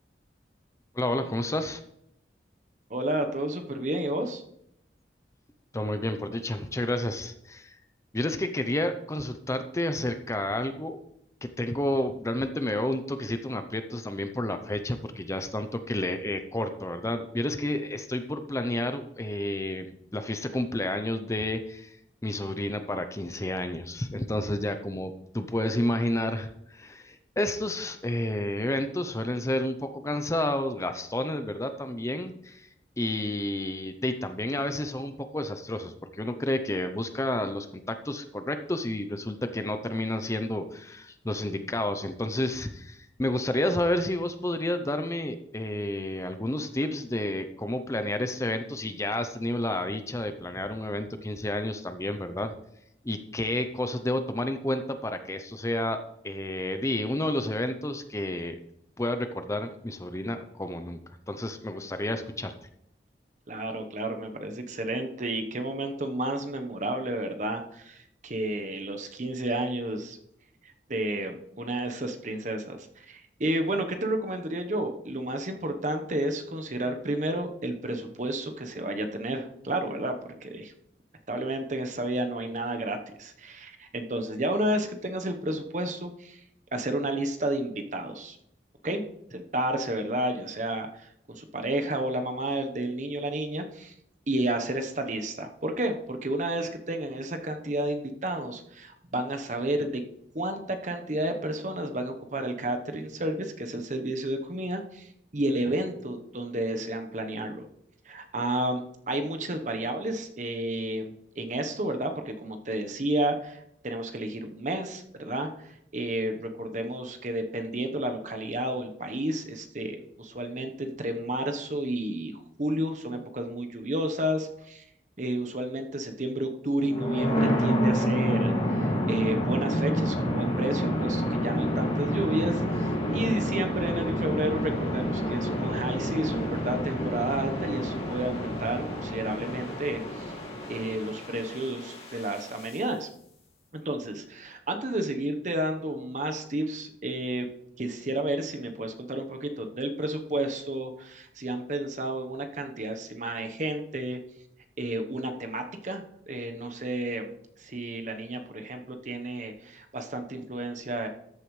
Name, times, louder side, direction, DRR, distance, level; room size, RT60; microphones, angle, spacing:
voice 1, 0.9-1.8 5.7-7.8 8.1-11.0 11.4-22.0 22.2-32.7 33.0-52.5 53.0-56.0 56.2-58.5 59.0-61.0 61.3-62.5, left 1 dB, 15° left, 8 dB, 0.6 m, -30 dB
voice 2, 2.9-4.4 63.5-70.2 70.9-80.7 81.3-86.4 86.7-88.4 88.8-89.0 89.3-93.9 94.3-100.0 100.3-107.7 108.0-124.8 125.2-140.3 140.7-143.1 143.7-147.5 147.8-154.2 154.8-157.3 157.6-161.1, right 1 dB, 45° right, 6 dB, 1.0 m, -31 dB
sound 1, 126.8-142.7, equal, 35° left, 2.2 m, -29 dB
13.5 x 8.6 x 3.2 m, 0.76 s
head